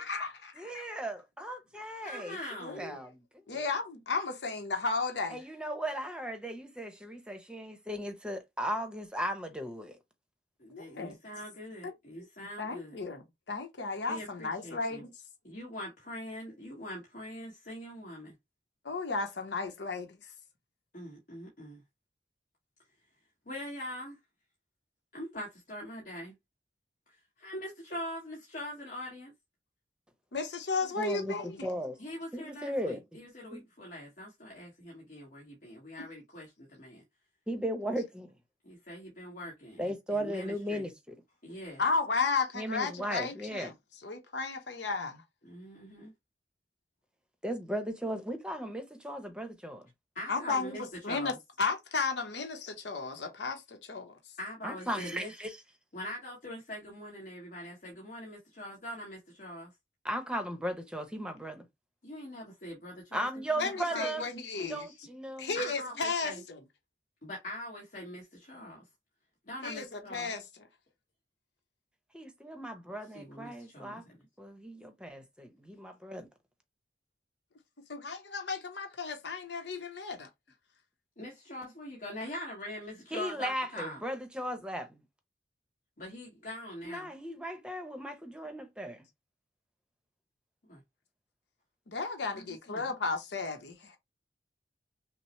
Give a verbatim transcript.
Yeah. Okay. Wow. Yeah, I'm, I'm gonna sing the whole day. And you know what? I heard that you said Sheree she ain't singing till August. I'ma do it. You sound good. You sound Thank good. Thank you. Thank y'all. Y'all we some nice ladies. You. you want praying. You want praying, singing woman. Oh, y'all some nice ladies. Mm, mm, mm. Well, y'all, I'm about to start my day. Hi, Mister Charles. Mister Charles in the audience. Mister Charles, where oh, you been? He was here last week. He was here the week before last. I'll start asking him again where he been. We already questioned the man. He been working. He said he been working. They started a new ministry. Yeah. Oh, wow. Congratulations. Yeah. So we praying for y'all. Mm-hmm. That's Brother Charles. We call him Mister Charles or Brother Charles? I, I call him Mister Charles. I called him Minister Charles, Apostle Charles. I've always said this. When I go through and say good morning to everybody, I say, good morning, Mister Charles. Don't I, Mister Charles? I'll call him Brother Charles. He my brother. You ain't never said Brother Charles. I'm your Let brother. Me see where he is. Don't you know? He I is pastor. But I always say Mister Charles. Don't he I, is a Charles? Pastor. He's still my brother in Christ. So I, well, he your pastor. He my brother. So how you gonna make him my pastor? I ain't never even met him. Mister Charles, where you go? Now, y'all done ran Mister Charles. He laughing. Brother Charles laughing. But he gone now. Nah, he's right there with Michael Jordan up there. They got to get Clubhouse savvy.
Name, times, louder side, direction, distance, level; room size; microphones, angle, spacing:
voice 1, 0.6-2.4 2.8-3.2 3.5-3.7 5.3-10.0 31.0-32.0 32.3-33.2 33.5-33.6 37.5-38.3 39.8-40.9 42.6-43.7 47.4-49.8 54.6-55.6 60.0-61.7 63.1-64.2 64.7-65.6 72.1-74.0 74.4-76.3 83.1-85.0 86.8-89.0, equal, 5° right, 0.8 m, -36 dB
voice 2, 2.0-2.9 10.6-13.0 14.1-15.0 15.4-18.3 20.9-21.8 23.5-24.2 25.1-26.3 27.4-29.3 32.0-37.0 38.6-40.8 41.4-41.8 45.4-46.1 50.1-51.4 54.4-55.3 55.9-59.7 62.0-63.3 63.6-64.2 64.5-65.0 65.5-66.4 67.2-68.8 69.5-70.3 73.1-74.2 81.2-84.0 86.0-87.1 90.7-90.8 92.3-92.8, left 1 dB, 50° left, 1.4 m, -43 dB
voice 3, 2.6-3.0 3.5-5.4 10.7-11.2 11.8-11.9 12.6-15.1 18.8-20.2 30.3-31.7 41.8-43.7 44.0-45.2 50.3-54.1 63.6-64.9 65.4-66.3 69.6-70.6 77.9-80.3 91.9-94.0, left 4 dB, 75° left, 0.9 m, -34 dB
5.9 x 2.0 x 3.1 m
head